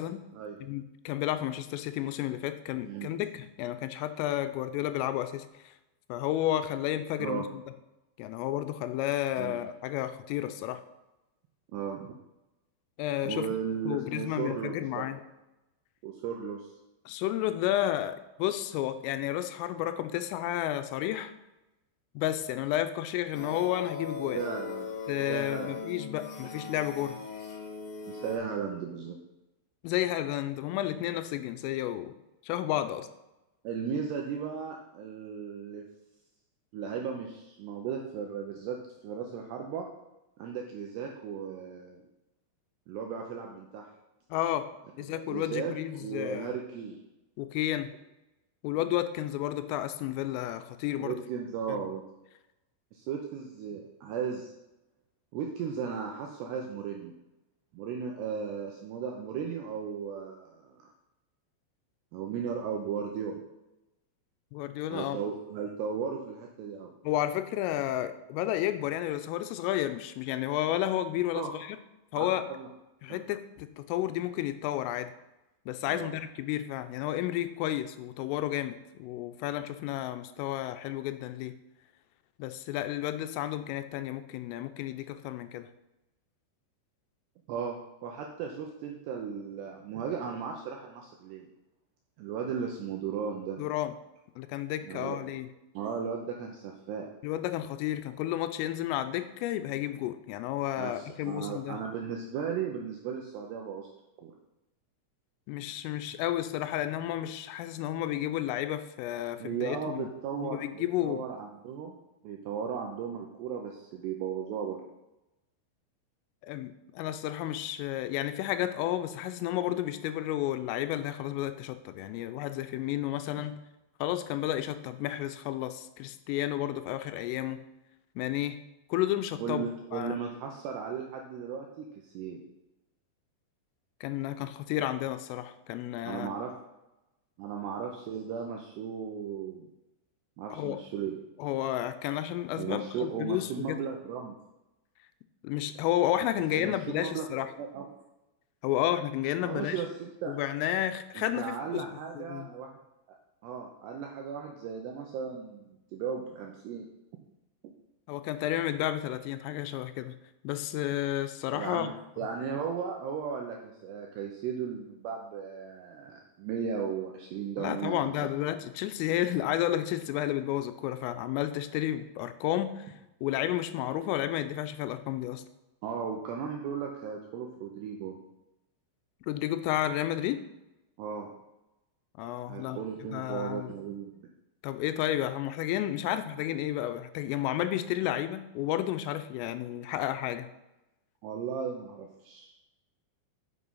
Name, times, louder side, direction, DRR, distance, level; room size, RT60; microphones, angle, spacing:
voice 1, 0.6-5.7 6.1-7.6 8.2-10.8 13.0-13.5 13.9-15.2 17.1-21.3 22.2-24.4 25.1-27.2 29.8-32.1 32.4-33.1 44.3-44.7 45.0-46.5 47.4-47.9 48.6-51.2 51.7-51.8 64.5-65.2 67.0-71.8 72.1-72.4 73.0-75.1 75.7-81.5 82.4-85.7 93.6-93.9 94.4-95.5 97.2-101.8 105.5-110.1 110.4-111.2 116.4-123.5 124.0-127.6 128.2-128.6 128.9-129.6 129.9-130.2 134.0-136.3 140.5-140.8 141.4-143.9 145.4-147.5 148.6-149.8 150.3-151.9 152.2-152.5 158.1-160.1 160.4-161.9 167.6-172.9 173.2-175.4 179.3-180.4 182.2-182.8 183.1-183.7 184.6-190.5, left 13 dB, 85° left, 10 dB, 3.2 m, -31 dB
voice 2, 11.7-12.2 13.2-15.1 16.0-16.7 24.3-24.9 25.2-25.9 28.1-29.2 33.6-35.8 36.7-38.8 39.0-39.9 40.4-42.0 42.9-43.9 45.1-45.7 46.0-47.0 48.8-48.9 51.0-52.0 52.9-54.5 55.3-57.1 57.7-60.9 62.1-63.4 64.9-66.9 71.3-71.5 72.2-72.7 73.1-73.2 75.9-76.1 87.5-91.5 92.2-93.6 94.8-95.2 95.7-97.1 100.8-103.9 104.2-104.3 109.4-112.0 112.2-114.8 129.4-132.4 136.0-136.6 137.4-139.7 140.4-141.2 142.6-144.4 146.6-147.3 147.6-148.0 149.4-150.4 151.2-152.7 153.4-156.9 161.5-161.9 162.2-168.3 175.8-178.2 181.0-181.3 182.5-184.2 191.2-192.5, right 7 dB, 85° right, 1 dB, 2.4 m, -36 dB
sound 1, 23.3-28.4, left 5 dB, 65° left, 2.0 m, -39 dB
8.3 x 6.3 x 5.5 m, 0.96 s
omnidirectional pair, 5.7 m